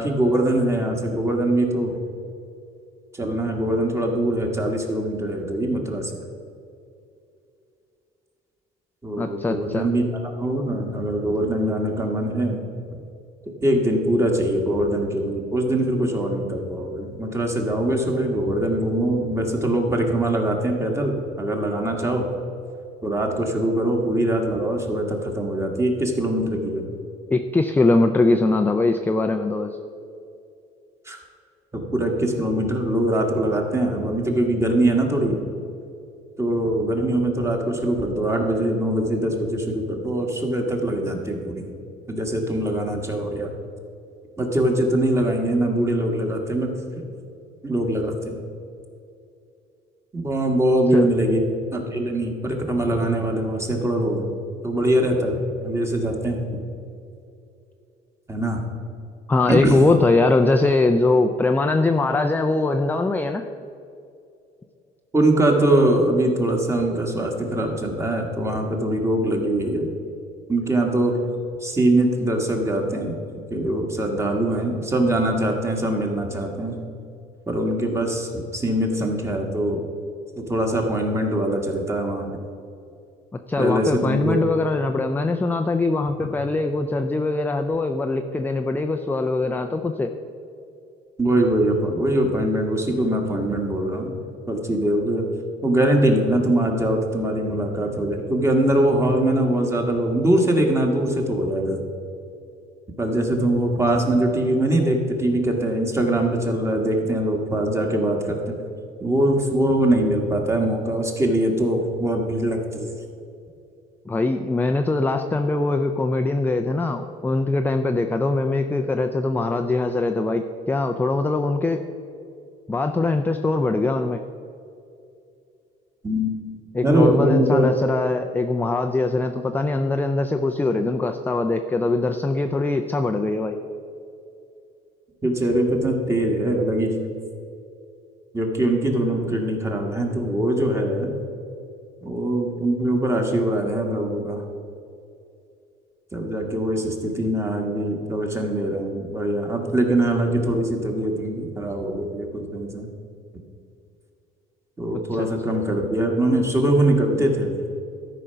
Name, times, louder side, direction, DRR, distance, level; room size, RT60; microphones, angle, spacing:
voice 1, 0.0-2.0 3.2-6.2 9.0-10.0 10.4-12.6 13.6-22.3 23.0-26.9 31.1-31.2 31.7-35.4 36.4-41.7 42.1-43.5 44.4-47.1 47.6-48.4 50.1-51.4 51.7-54.3 54.6-56.4 58.3-58.6 59.5-59.8 65.1-69.9 70.5-71.1 71.6-73.2 73.5-76.8 77.5-79.8 80.4-82.3 83.6-84.4 86.2-86.3 91.2-94.2 94.5-95.2 95.6-101.8 103.0-108.6 109.0-112.9 126.0-126.3 126.8-127.7 135.2-136.9 138.3-141.1 142.0-144.4 146.1-152.9 154.8-157.5, right 1 dB, 15° right, 2 dB, 1.5 m, -22 dB
voice 2, 9.2-9.9 27.3-29.8 50.9-51.1 59.3-63.4 83.5-90.1 114.1-121.8 122.7-124.2 126.7-133.6 155.2-155.3, left 2 dB, 10° left, 5 dB, 0.4 m, -22 dB
12.5 x 5.1 x 5.6 m, 2.6 s
cardioid pair, 110°, 17 cm